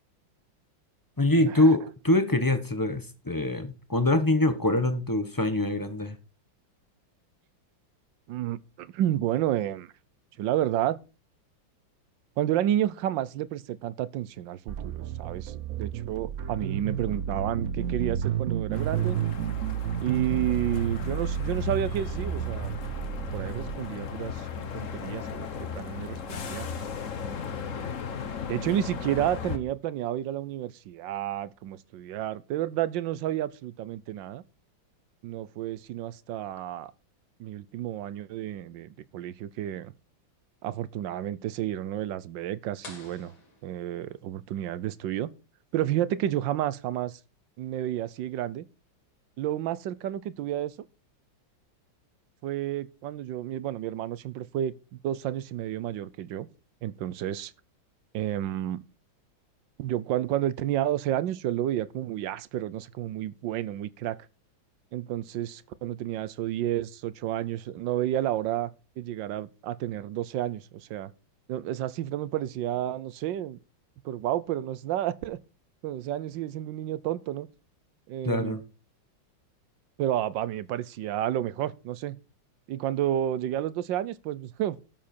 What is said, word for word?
Oye, ¿y tú, tú qué querías ser, este, cuando eras niño, cuál era tu sueño de grande? Mm, Bueno, em, yo la verdad, cuando era niño jamás le presté tanta atención al futuro, ¿sabes? De hecho, a mí me preguntaban qué quería hacer cuando era grande y yo no, s- yo no sabía qué decir, o sea, por ahí respondía puras tonterías a las que de plano no respondía. De hecho, ni siquiera tenía planeado ir a la universidad, como estudiar. De verdad, yo no sabía absolutamente nada. No fue sino hasta mi último año de, de de colegio que afortunadamente se dieron lo de las becas y bueno, eh, oportunidades de estudio. Pero fíjate que yo jamás, jamás me veía así de grande. Lo más cercano que tuve a eso fue cuando yo, mi, bueno, mi hermano siempre fue dos años y medio mayor que yo. Entonces, em, yo cuando, cuando él tenía doce años, yo lo veía como muy áspero, no sé, como muy bueno, muy crack. Entonces, cuando tenía eso diez ocho años, no veía la hora de llegar a, a tener doce años. O sea, no- esa cifra me parecía, no sé, pero wow, pero no es nada. Con doce años sigue siendo un niño tonto, ¿no? Em, Claro. pero a, a mí me parecía lo mejor, no sé. Y cuando llegué a los doce años, pues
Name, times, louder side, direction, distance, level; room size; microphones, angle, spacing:
voice 1, 1.2-6.2 78.2-78.6, left 1 dB, 20° left, 0.6 m, -24 dB
voice 2, 8.3-9.9 10.4-11.0 12.4-19.2 20.0-22.7 23.3-24.5 24.7-26.7 28.5-34.4 35.2-36.9 37.4-39.9 40.6-43.3 43.6-45.3 45.7-47.2 47.6-48.7 49.4-50.7 52.4-56.5 56.8-57.5 58.1-58.8 59.8-64.2 64.9-68.7 69.0-71.1 71.5-73.6 74.0-75.4 75.8-77.5 78.1-78.6 80.0-82.2 82.7-84.9, right 12 dB, 75° right, 1.4 m, -31 dB
sound 1, 14.7-23.8, right 8 dB, 60° right, 1.0 m, -31 dB
sound 2, 18.7-29.6, left 6 dB, 45° left, 1.3 m, -36 dB
sound 3, 42.8-44.5, left 2 dB, 80° left, 4.0 m, -49 dB
13.0 x 7.3 x 4.4 m
omnidirectional pair, 2.1 m